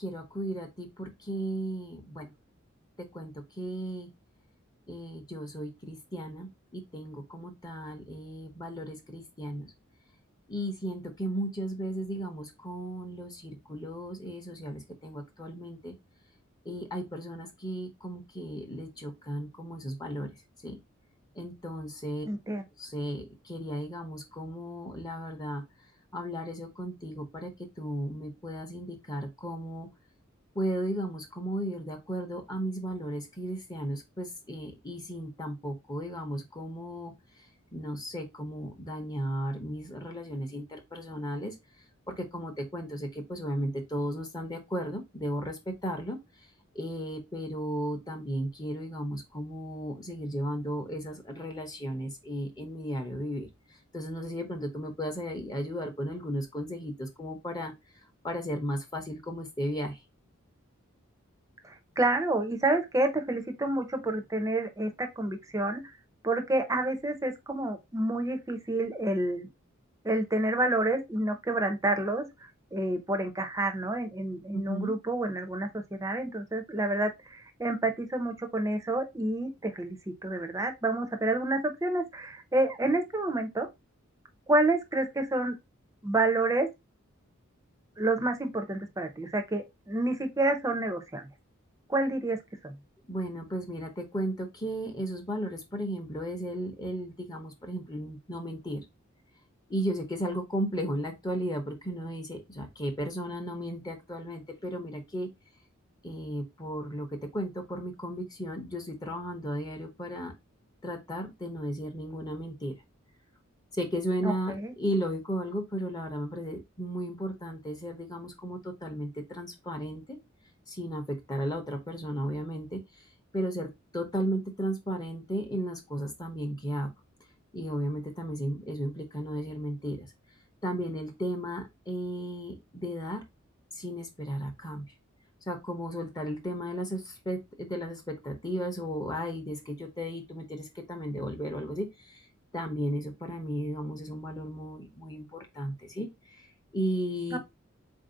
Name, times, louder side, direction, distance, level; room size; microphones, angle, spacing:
voice 1, 0.0-2.3 3.0-4.1 4.9-9.7 10.5-15.9 16.6-20.3 20.6-20.8 21.4-22.3 22.8-25.6 26.1-27.5 27.8-29.9 30.5-37.1 37.7-41.5 42.1-46.2 46.7-53.5 53.9-57.7 58.2-60.0 74.5-74.9 93.1-98.8 99.7-105.3 106.0-107.1 107.3-110.3 110.8-112.7 113.7-120.2 120.7-122.8 123.3-126.9 127.5-130.1 130.6-133.2 133.8-134.9 135.5-142.2 142.5-146.1 146.4-146.5 146.7-147.4, equal, 20° left, 0.8 m, -35 dB
voice 2, 22.2-22.6 61.6-65.8 66.2-69.5 70.0-72.3 72.7-83.7 84.5-85.6 86.0-86.7 88.0-91.2 91.9-92.4 92.6-92.7 114.2-114.7 147.3-147.4, right 2 dB, 15° right, 0.7 m, -29 dB
4.1 x 2.7 x 3.8 m
head